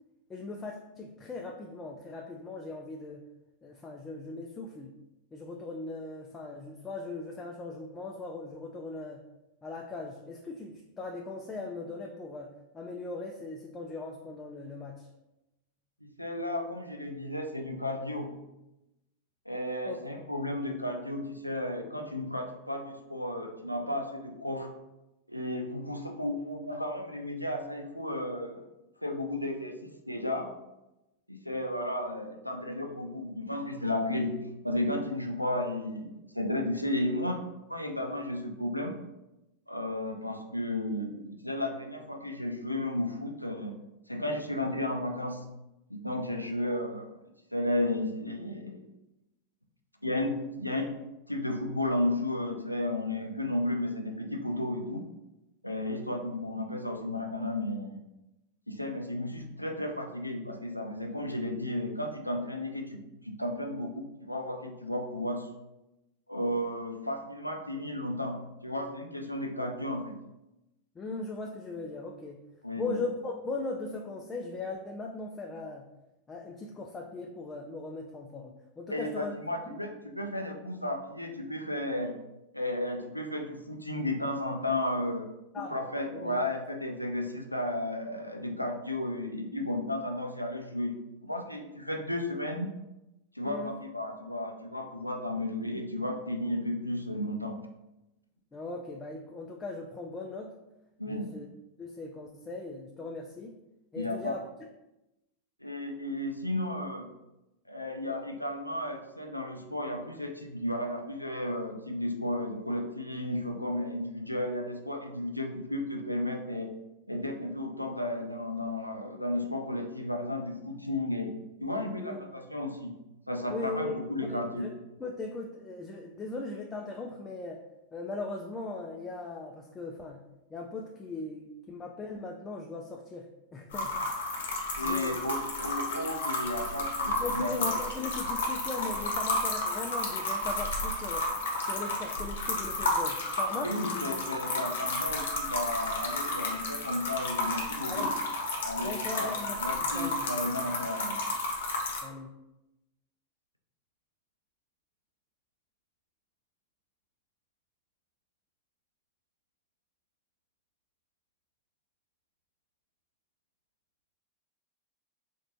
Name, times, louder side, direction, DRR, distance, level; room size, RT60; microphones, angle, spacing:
voice 1, 0.3-3.2 3.6-4.9 5.3-9.2 9.6-15.1 19.8-20.0 71.0-72.4 72.8-75.9 76.3-79.3 79.7-79.8 85.5-85.8 86.1-86.4 93.4-93.8 98.5-100.6 101.1-101.5 101.8-103.5 103.9-104.4 122.0-122.2 123.5-124.0 124.2-124.7 125.0-127.6 127.9-130.2 130.5-134.1 134.8-135.2 137.1-141.2 141.6-143.7 147.9-148.1 148.8-150.2 152.0-152.3, left 3 dB, 20° left, -1 dB, 0.3 m, -39 dB
voice 2, 16.0-18.4 19.5-24.7 25.3-28.7 29.0-30.6 31.3-37.4 37.7-39.0 39.7-43.7 44.1-45.5 45.9-47.2 47.5-48.9 50.0-51.0 51.3-55.0 55.6-58.0 58.7-65.5 66.3-70.1 72.6-73.0 78.9-82.2 82.5-85.3 85.7-92.7 93.3-97.6 101.0-101.3 104.0-104.4 105.6-107.1 107.7-116.7 117.1-123.0 123.3-124.7 134.8-137.7 143.6-148.1 148.6-149.4 149.6-151.2, left 1 dB, 90° left, 3 dB, 0.4 m, -33 dB
sound 1, 133.7-152.0, left 2 dB, 60° left, 0.8 m, -32 dB
4.1 x 2.6 x 2.6 m, 0.94 s
figure-of-eight pair, 90°, 0 cm